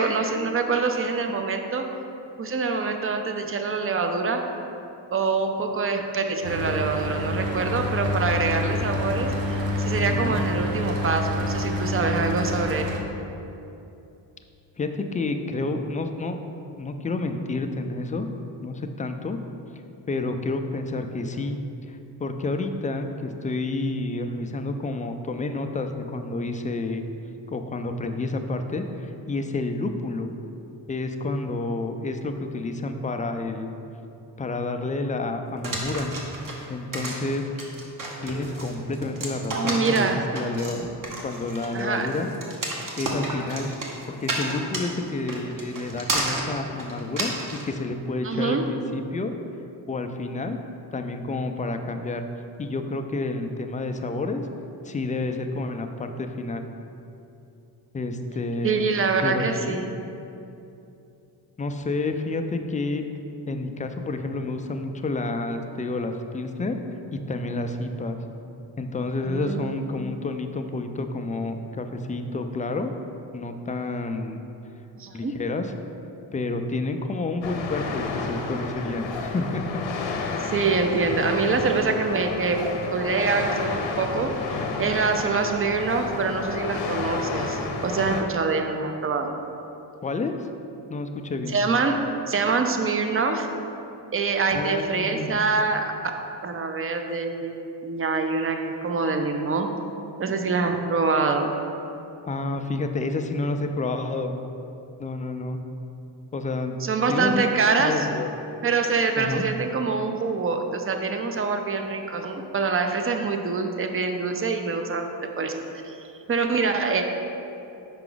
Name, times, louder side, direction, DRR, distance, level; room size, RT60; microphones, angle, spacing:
voice 1, 0.0-1.9 2.4-4.4 5.1-9.3 9.8-12.8 39.5-40.2 41.7-42.1 48.2-48.7 58.6-59.9 69.2-69.9 75.0-75.4 80.4-82.6 82.9-89.3 91.5-93.5 94.1-96.1 96.4-97.5 97.8-99.7 100.2-101.5 106.8-108.0 108.6-115.1 115.4-115.6 115.8-116.0 116.3-117.1, right 4 dB, 30° right, 5 dB, 0.6 m, -25 dB
Mechanical fan, 6.4-13.0, left 1 dB, 75° right, 0.9 m, -27 dB
voice 2, 10.1-10.4 14.8-16.4 16.8-18.3 18.6-19.4 20.1-21.6 21.9-27.0 27.5-30.4 30.9-33.7 34.4-36.1 36.7-37.5 38.2-40.9 41.2-42.3 43.0-43.7 44.1-49.3 49.9-50.6 50.9-52.2 52.6-54.4 54.8-56.7 57.9-58.8 59.2-59.9 61.6-63.0 63.5-66.8 67.1-68.2 68.8-72.9 73.3-74.4 75.1-75.7 76.3-79.6 90.0-90.5 90.9-91.6 94.5-95.4 102.3-104.5 105.0-105.6 106.3-106.8 107.1-107.4 107.8-108.3 109.2-109.5, left 2 dB, 20° left, 6 dB, 0.3 m, -29 dB
sound 1, 35.6-47.7, right 2 dB, 45° right, 1.2 m, -31 dB
sound 2, 77.4-88.2, left 3 dB, 70° left, 1.0 m, -31 dB
5.8 x 4.9 x 3.9 m, 2.7 s
cardioid pair, 70°, 46 cm